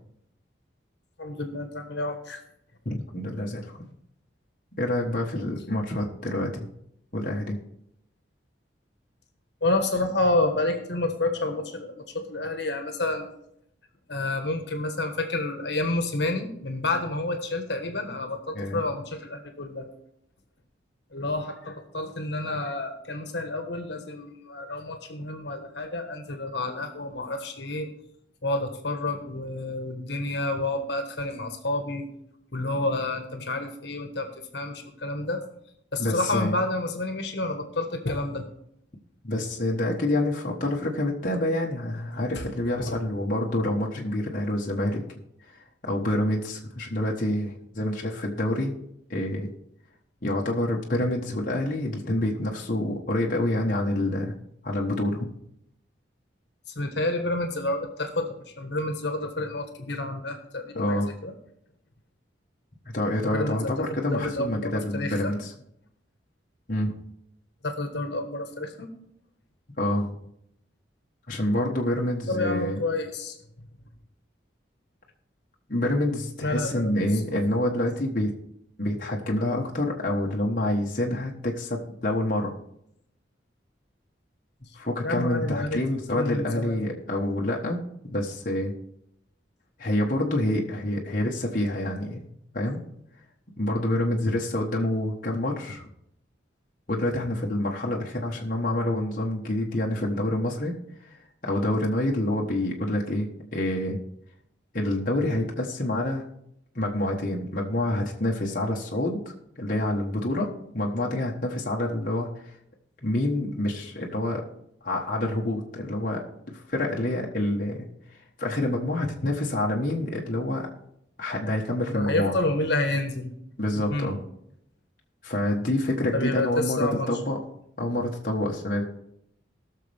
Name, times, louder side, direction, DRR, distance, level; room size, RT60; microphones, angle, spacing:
voice 1, 1.2-2.4 9.6-13.3 14.1-19.9 21.1-27.9 28.4-32.1 32.5-35.4 35.9-38.4 42.8-43.0 56.7-61.3 63.2-65.3 67.6-68.9 72.3-73.4 76.4-76.9 85.0-85.8 86.1-86.8 121.8-123.3 123.9-124.1 126.1-127.1, left 2 dB, 65° left, 5 dB, 1.4 m, -29 dB
voice 2, 2.8-3.9 4.8-6.7 7.1-7.6 18.5-18.8 36.0-36.6 39.2-45.0 45.5-48.7 49.1-49.5 50.2-54.3 54.6-55.3 60.7-61.1 62.9-65.5 66.7-66.9 69.8-70.1 71.3-72.8 75.7-78.3 78.8-82.5 84.7-87.8 88.1-88.7 89.8-92.3 92.5-92.8 93.6-95.9 96.9-100.7 101.0-104.0 104.7-106.3 106.7-110.5 110.7-112.5 113.0-114.4 114.8-116.2 116.5-117.9 118.4-120.7 121.2-122.3 123.6-124.2 125.2-127.4 127.8-128.9, left 1 dB, 45° left, -2 dB, 1.3 m, -27 dB
20.0 x 6.6 x 3.5 m, 0.75 s
head